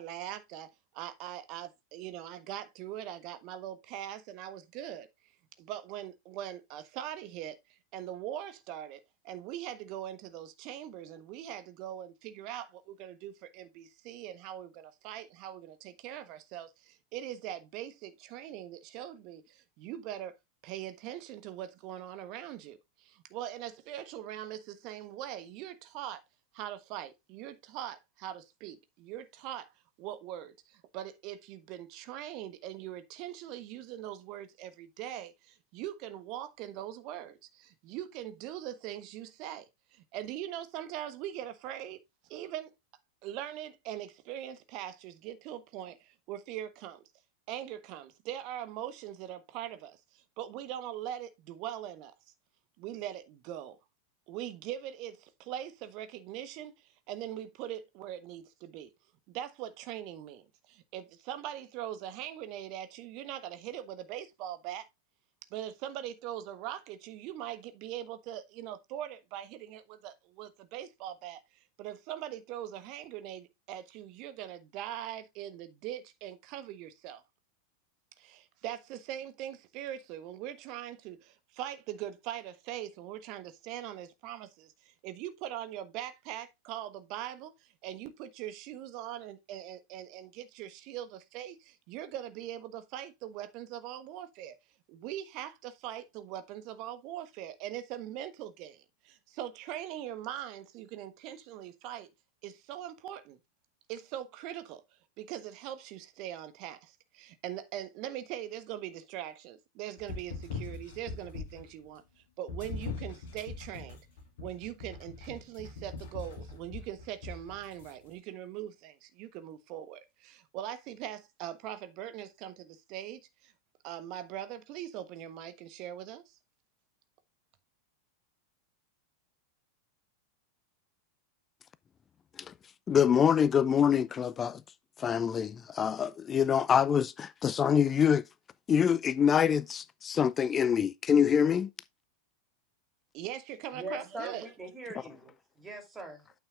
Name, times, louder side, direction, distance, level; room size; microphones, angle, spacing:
voice 1, 0.0-5.1 5.6-20.4 20.6-26.2 26.5-29.7 30.0-42.0 42.3-42.7 43.2-47.1 47.5-52.1 52.8-53.8 54.3-58.9 59.3-64.9 65.5-77.2 78.2-94.5 94.9-102.1 102.4-103.4 103.9-104.8 105.2-112.0 112.4-114.0 114.4-123.5 123.8-126.4 143.1-144.5, right 11 dB, 40° right, 1.2 m, -41 dB
sound 1, 110.0-111.7 112.5-117.9, left 4 dB, 55° left, 2.0 m, -42 dB
voice 2, 132.9-134.6 135.0-138.2 138.7-141.7, left 8 dB, 25° left, 0.4 m, -25 dB
voice 3, 143.7-146.3, right 1 dB, 15° right, 3.2 m, -42 dB
9.0 x 7.1 x 2.5 m
figure-of-eight pair, 90°, 0 cm